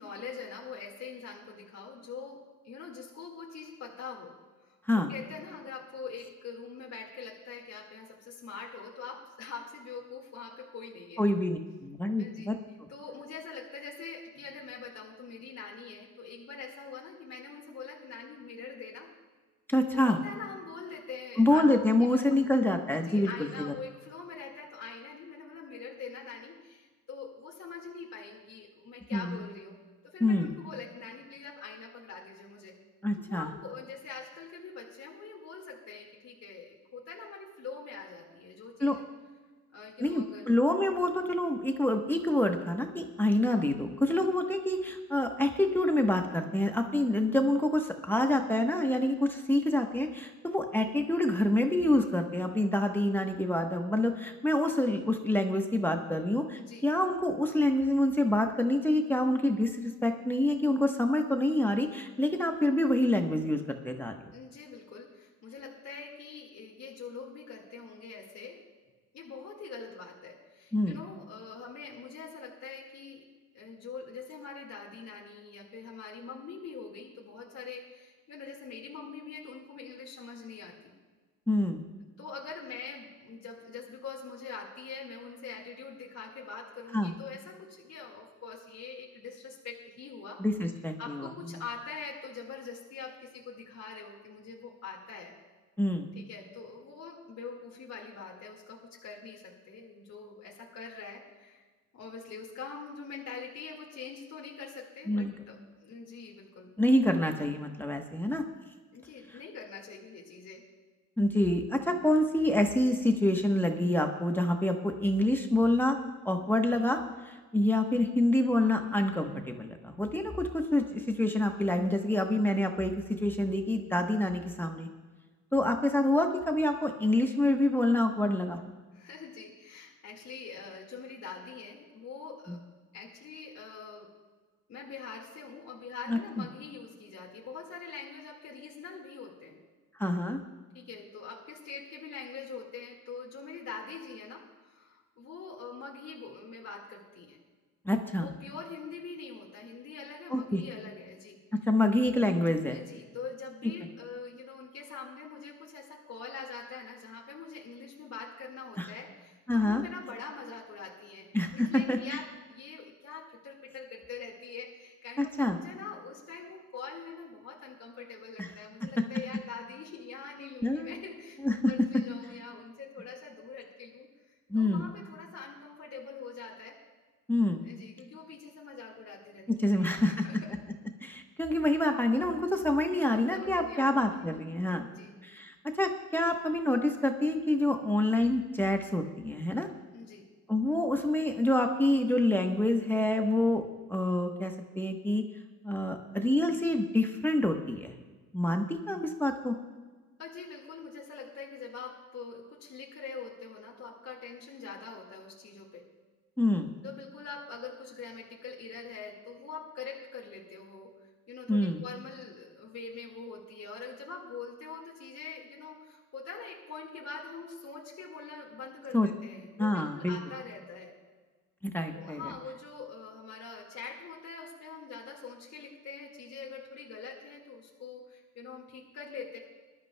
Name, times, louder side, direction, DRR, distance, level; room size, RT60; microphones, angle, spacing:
voice 1, 0.0-4.3 4.6-11.2 12.1-19.1 19.9-22.4 22.9-29.8 30.0-32.7 33.2-39.0 39.7-40.5 56.5-56.9 64.3-68.6 69.1-73.3 73.5-80.9 82.2-90.4 91.0-95.3 96.1-101.6 101.9-106.7 108.9-110.7 128.9-132.6 132.9-134.1 134.7-139.6 140.7-147.4 148.1-151.7 152.7-171.4 171.7-176.8 177.6-180.5 183.3-184.1 184.7-185.2 189.9-190.3 200.2-205.9 206.8-220.9 221.9-229.4, left 5 dB, 55° left, -2 dB, 2.0 m, -44 dB
voice 2, 11.2-12.5 19.7-20.2 21.4-23.3 23.6-23.7 29.1-29.4 30.2-30.5 33.0-33.5 38.8-39.0 40.0-64.2 70.7-71.0 81.5-81.8 86.9-87.1 90.4-91.3 95.8-96.1 105.1-105.3 106.8-108.4 111.2-116.0 116.2-117.0 117.2-124.9 125.5-128.6 132.5-132.6 136.1-136.4 140.0-140.4 147.8-148.3 150.3-150.6 151.5-152.8 158.8-158.9 159.5-159.8 161.3-162.2 165.2-165.6 168.4-168.5 170.6-170.9 171.4-171.7 174.5-174.8 177.3-177.6 179.5-180.3 181.0-184.8 185.2-189.7 190.5-193.6 193.9-195.2 195.6-197.9 198.3-199.6 206.4-206.7 211.5-211.8 218.9-219.1 219.6-220.1 221.6-222.2, left 1 dB, 5° left, 3 dB, 1.0 m, -27 dB
21.0 x 12.5 x 2.2 m, 1.4 s
cardioid pair, 90°, 30 cm